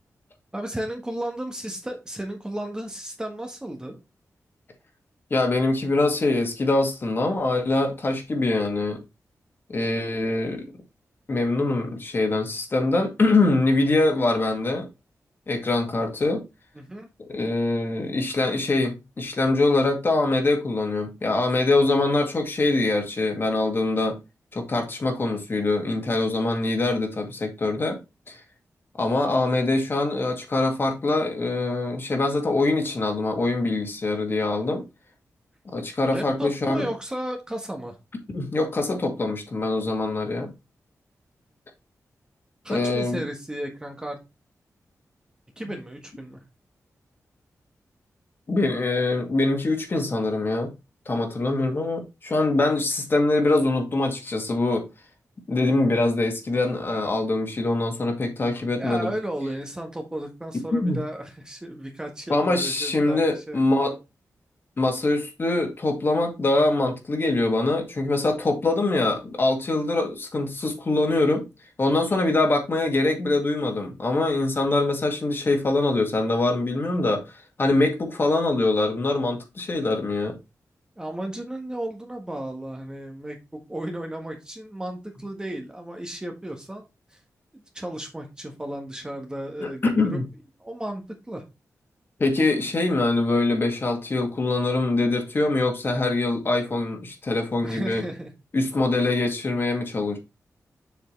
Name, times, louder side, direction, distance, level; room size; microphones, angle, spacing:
voice 1, 0.5-4.0 16.7-17.1 36.1-37.9 42.6-44.2 45.6-46.4 58.8-63.9 81.0-87.2 87.5-90.2 90.6-91.4 97.6-98.3, right 1 dB, 15° right, 1.4 m, -34 dB
voice 2, 5.3-9.0 9.7-10.7 11.3-14.9 15.5-16.4 17.3-24.2 24.5-28.0 28.3-28.4 29.0-34.8 35.7-36.9 38.3-40.5 42.7-43.2 48.5-50.7 51.1-54.9 55.5-59.1 60.7-61.0 62.3-63.9 64.8-71.5 71.8-77.2 77.6-80.4 89.6-90.2 92.2-98.0 98.5-100.2, left 2 dB, 40° left, 2.2 m, -23 dB
7.1 x 6.3 x 3.3 m
wide cardioid pair, 145°, 6 cm